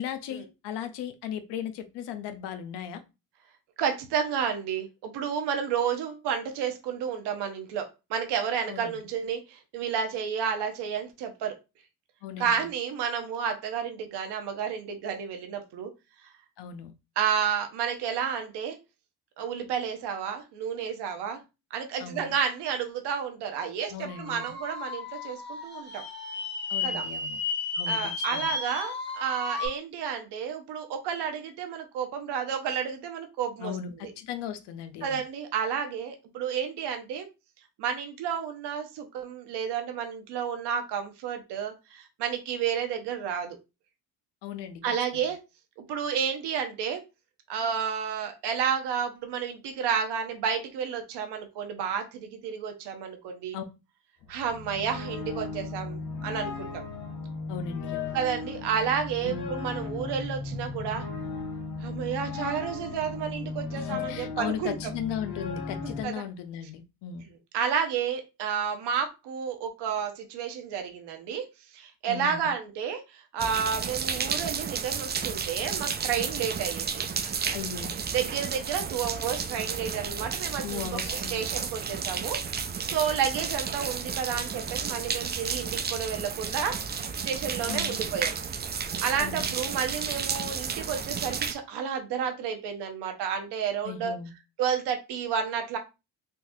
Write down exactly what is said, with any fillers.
ఇలా చెయ్యి, హ్మ్. అలా చెయ్యి అని ఎప్పుడైనా చెప్పిన సందర్భాలున్నాయా? ఖచ్చితంగా అండి. ఇప్పుడు మనం రోజు వంట చేసుకుంటూ ఉంటాం మన ఇంట్లో. మనకెవరు ఎనకాల అవునండి. నుంచొని నువ్విలా చెయ్యి, అలా చెయ్యి అని చెప్పరు. అవునండి. కానీ మనము అత్తగారింటికి గాని, అమ్మగారింటికి గాని వెళ్ళినప్పుడు అవును. ఆహ్, మనకెలా అంటే ఉల్లిపాయలేసావా? నూనేసావా? అని అవును. ఖచ్చితంగా అన్నీ అడుగుతా ఉంటారు. అయ్యేస్టప్పుడు అవునండి. మనం కూడా మన ఇంట్లో చేసుకుంటూ ఉంటాం. కదా! అవునండి. అవును. అవును. ఆహ్, ఖచ్చితంగా. అలాగా ఆహ్, ఏంటి అంటే ఇప్పుడు ఒకళ్ళడిగితే మనకు కోపం రాదు. ఒకళ్ళడిగితే మనకు అవును. కోపమొస్తుంది. ఖచ్చితంగా వస్తుందండి. అవును. కదండీ! అలాగే ఇప్పుడు ఏంటి అంటే, మన ఇంట్లో ఉన్న సుఖం లేదంటే మన ఇంట్లో ఉన్న ఆ కంఫర్ట్ మనకి వేరే దగ్గర రాదు. అవునండి. అలాగే ఖచ్చితంగా. ఇప్పుడు ఏంటి అంటే ఆహ్, ఎలాగా ఇప్పుడు మనం ఇంటికి రాగానే బయటికి వెళ్ళొచ్చామనుకోండి, బా తిరిగి తిరిగొచ్చామనుకోండి, అవు హమ్మయ్య! ఇంటికొచ్చేసాం అని అనుకుంటాం. అవునండి. అవును. కదండీ! అలాగే ఇప్పుడు మనం ఊరెళ్ళొచ్చినా కూడా, హమ్మయ్య! చాలా రోజుల తర్వాత మన ఇంటికొచ్చేసాం అని జెప్పి అవును. అనుకుంటాం. ఖచ్చితంగా ఉంటుంది. ఖచ్చితంగా కదా! ఉంటుందండి. హ్మ్. అలాగే ఆహ్, మాకు ఒక సిట్యుయేషన్ జరిగిందండి. ఎలాగా అవునండి. అంటే ఆహ్, మేము ఊరెళ్ళి రిటర్న్ వస్తుంటే మాకు ట్రైన్ లేట్ అయింది. అయ్యో! దగ్గర దగ్గర రెండు అవర్స్ ట్రైన్ లేట్ అన్నమాట. మేము అది రెండు చూసుకోకుండా అవర్స్. స్టేషన్‌కొచ్చేసాము. సో, లగేజ్ అంతా ఉంది కదా! అని చెప్పేసి మళ్ళీ మేము తిరిగి ఇంటికి కూడా వెళ్ళకుండా స్టేషన్‌లోనే హ్మ్. ఉండిపోయాం. అవును. అలాంటప్పుడు మళ్ళీ మేము ఇంటికొచ్చేసరికి చాలా అర్ధరాత్రి అయిపోయిందన్నమాట. అంటే అరౌండ్ అయ్యో! పన్నెండున్నర, ఒకటి అట్లా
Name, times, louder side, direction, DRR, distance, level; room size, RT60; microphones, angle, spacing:
voice 1, 0.0-3.0 8.7-9.0 12.2-12.7 16.6-16.9 22.0-22.3 23.9-24.5 26.7-27.4 27.7-28.5 33.6-35.2 44.4-45.3 53.5-53.7 57.5-58.1 59.2-59.5 63.7-67.2 72.1-72.5 77.5-78.0 80.6-81.4 87.7-88.0 89.2-89.5 93.8-94.3, left 9 dB, 85° left, 9 dB, 0.6 m, -37 dB
voice 2, 3.8-11.6 12.4-15.9 17.2-18.8 19.4-21.4 21.7-26.0 26.8-27.0 27.9-33.7 35.0-37.3 37.8-43.6 44.8-45.4 45.8-47.0 47.5-53.6 54.3-56.8 58.1-61.1 61.8-64.8 65.8-66.1 67.5-71.5 71.7-77.0 78.1-80.8 81.3-88.3 89.0-94.1 94.6-95.8, right 7 dB, 80° right, 5 dB, 0.8 m, -31 dB
sound 1, 24.0-29.7, left 4 dB, 25° left, 1.1 m, -33 dB
Nice Weirdish Melody, 54.2-66.0, left 4 dB, 70° left, 1.3 m, -36 dB
sound 2, 73.4-91.5, right 6 dB, 25° right, 0.4 m, -32 dB
3.8 x 2.4 x 2.6 m, 0.26 s
cardioid pair, 90°, 40 cm